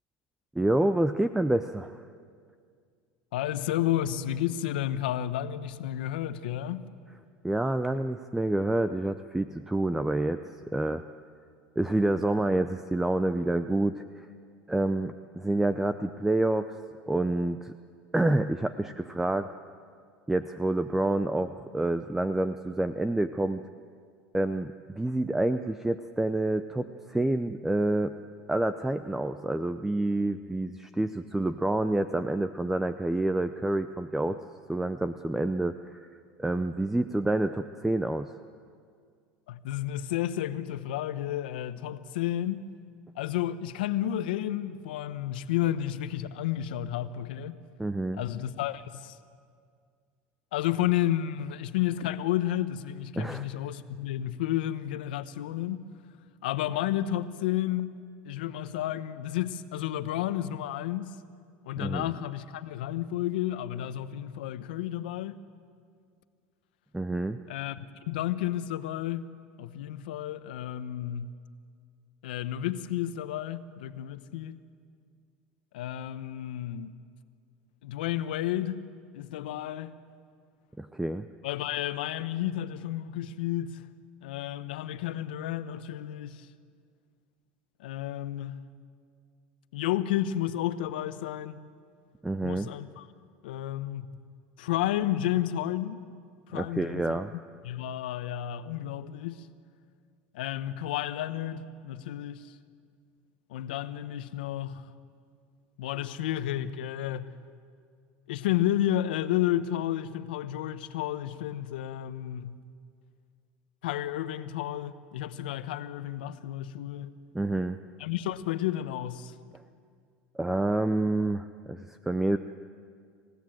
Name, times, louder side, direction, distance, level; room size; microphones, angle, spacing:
voice 1, 0.6-1.9 7.4-10.4 10.7-11.0 11.8-14.3 14.7-16.7 17.1-17.7 18.1-19.5 20.3-23.6 24.3-28.1 28.5-34.4 34.7-36.0 36.4-38.3 47.8-48.2 53.2-53.5 61.8-62.1 66.9-67.4 80.8-81.3 92.2-92.7 96.5-97.3 117.3-117.8 120.4-122.4, right 2 dB, 5° right, 0.6 m, -28 dB
voice 2, 3.3-6.9 39.5-42.6 43.1-47.6 48.1-49.2 50.5-55.9 56.4-58.0 58.2-61.2 61.6-65.4 67.5-69.3 69.6-71.3 72.2-74.6 75.7-76.9 77.8-78.8 79.1-79.9 81.4-83.8 84.2-86.5 87.8-88.6 89.7-91.6 92.4-93.0 93.4-94.1 94.6-96.0 96.5-97.2 97.6-99.5 100.3-102.5 103.5-104.9 105.8-107.3 108.3-112.6 113.8-117.1 118.0-119.3, left 12 dB, 85° left, 1.0 m, -31 dB
27.0 x 16.0 x 7.8 m
supercardioid pair, 105°, 5 cm